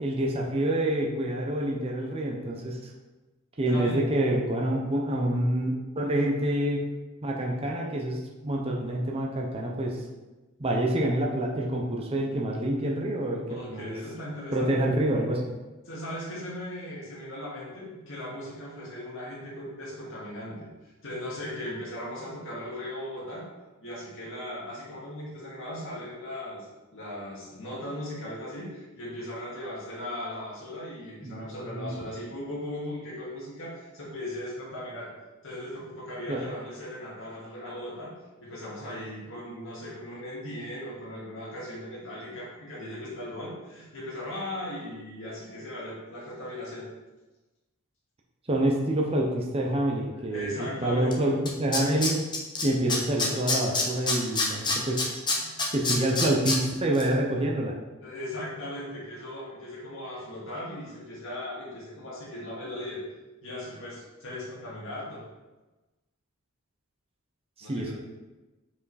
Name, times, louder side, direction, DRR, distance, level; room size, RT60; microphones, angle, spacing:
voice 1, 0.0-2.9 3.6-6.9 7.2-10.0 10.6-14.0 14.5-15.4 31.2-31.9 36.3-36.4 48.5-50.5 50.8-51.3 51.6-52.3 52.6-55.2 55.7-57.8 67.6-67.9, right 1 dB, 30° right, -1 dB, 0.8 m, -27 dB
voice 2, 3.7-4.0 13.5-14.9 15.8-20.7 21.0-23.5 23.8-26.7 26.9-35.1 35.4-38.1 38.4-46.9 50.3-51.4 55.4-55.6 58.0-63.0 63.4-65.2 67.6-67.9, left 1 dB, 65° left, -7 dB, 1.9 m, -38 dB
Tools, 51.1-51.2 51.5-52.6 52.9-56.6 56.9-57.0, left 3 dB, 20° left, 1.0 m, -26 dB
5.4 x 4.9 x 4.1 m, 1.1 s
head